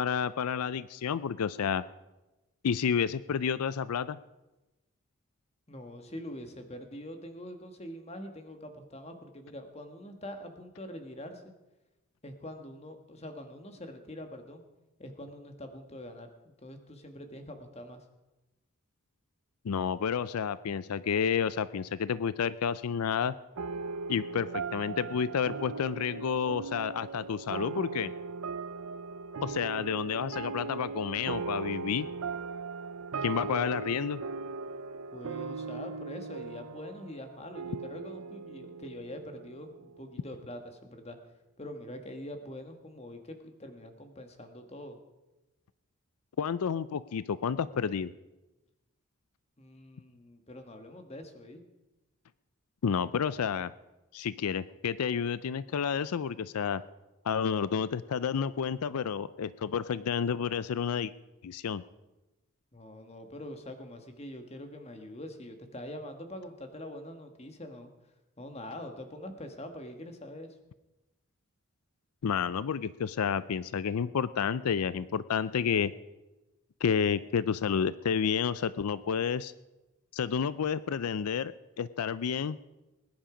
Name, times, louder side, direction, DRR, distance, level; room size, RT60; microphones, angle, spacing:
voice 1, 0.0-1.8 2.6-4.2 19.6-23.4 24.1-28.1 29.4-32.1 33.2-34.2 46.4-48.1 52.8-53.7 54.1-56.8 57.2-61.1 61.4-61.8 72.2-75.9 76.8-79.5 80.1-82.6, left 7 dB, 85° left, 17 dB, 0.4 m, -30 dB
voice 2, 5.7-11.5 12.2-14.6 15.0-18.0 33.2-33.9 35.1-41.2 41.6-45.0 49.6-51.6 62.7-67.9 68.4-70.6, left 1 dB, 30° left, 6 dB, 1.4 m, -44 dB
sound 1, 23.6-40.4, right 4 dB, 80° right, 0.6 m, -38 dB
20.5 x 10.5 x 5.0 m, 1.0 s
head